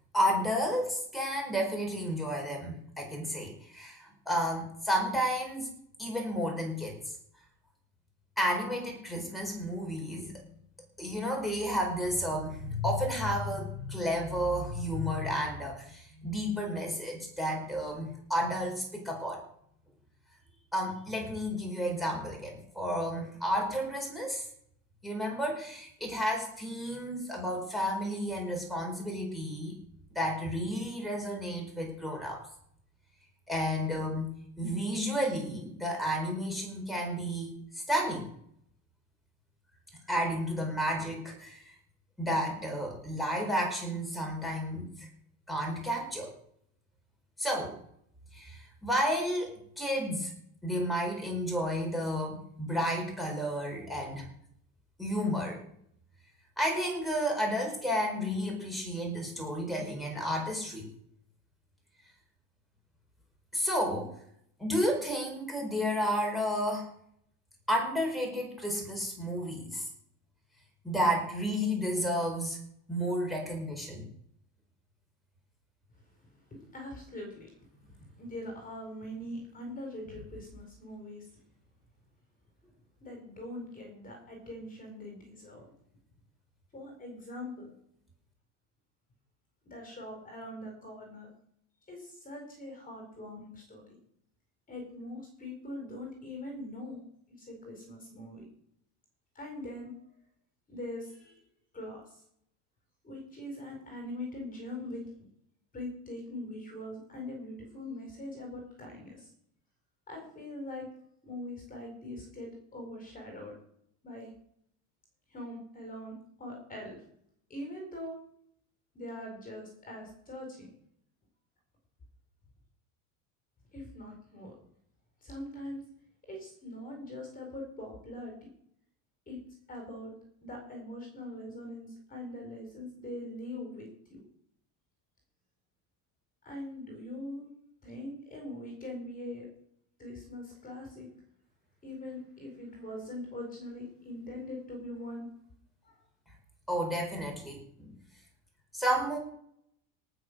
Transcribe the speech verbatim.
Adults can definitely enjoy them, I can say. Um, sometimes even more than kids. Animated Christmas movies, you know, they have this, um, often have a clever humor and a deeper message that um, adults pick up on. Um, let me give you an example again. For um, Arthur Christmas, you remember, it has themes about family and responsibility that really resonate with grown-ups. And um, visually, the animation can be stunning, adding to the magic that uh, live action sometimes can't capture. So, while kids they might enjoy the bright color and humor, I think uh, adults can really appreciate the storytelling and artistry. So, do you think there are uh, underrated Christmas movies that really deserves more recognition? Absolutely. There are many underrated Christmas movies that don't get the attention they deserve. For example, The Shop Around the Corner is such a heartwarming story. Yet most people don't even know it's a Christmas movie. And then there's Claus, which is an animated gem with breathtaking visuals and a beautiful message about kindness. I feel like movies like these get overshadowed by Home Alone or Elf, even though they are just as touching, if not more. Sometimes it's not just about popularity, it's about the emotional resonance and the lessons they leave with you. And do you think a movie can be a Christmas classic even if it wasn't originally intended to be one? Oh, definitely. Some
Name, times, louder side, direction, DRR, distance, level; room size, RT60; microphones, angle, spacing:
voice 1, 0.1-5.7 6.0-7.0 8.4-10.6 11.0-19.4 20.7-24.5 25.0-29.8 30.1-32.4 33.5-38.3 40.1-41.7 42.2-45.1 45.5-46.3 47.4-47.7 48.3-50.3 50.6-54.3 55.0-55.6 56.6-60.9 63.5-64.1 64.6-66.9 67.7-69.9 70.8-72.6 72.9-74.1 146.7-147.9 148.7-149.2, equal, ahead, 0 dB, 4.8 m, -32 dB
voice 2, 76.7-77.5 78.2-81.3 83.0-85.7 86.7-87.7 89.6-91.3 91.9-94.0 94.7-97.0 97.4-98.4 99.3-100.0 100.7-101.4 101.7-102.2 103.0-105.0 105.7-109.3 110.1-110.9 111.2-113.5 114.0-114.3 115.3-117.0 117.5-118.2 118.9-120.7 123.7-124.5 125.2-125.8 126.3-128.5 129.3-129.4 129.7-130.1 130.4-133.8 134.1-134.2 136.4-137.5 137.8-139.5 140.0-141.1 141.8-145.3 145.8-146.0, left 1 dB, 20° left, 3 dB, 4.6 m, -42 dB
18.5 x 6.4 x 6.4 m, 0.68 s
cardioid pair, 155°, 43 cm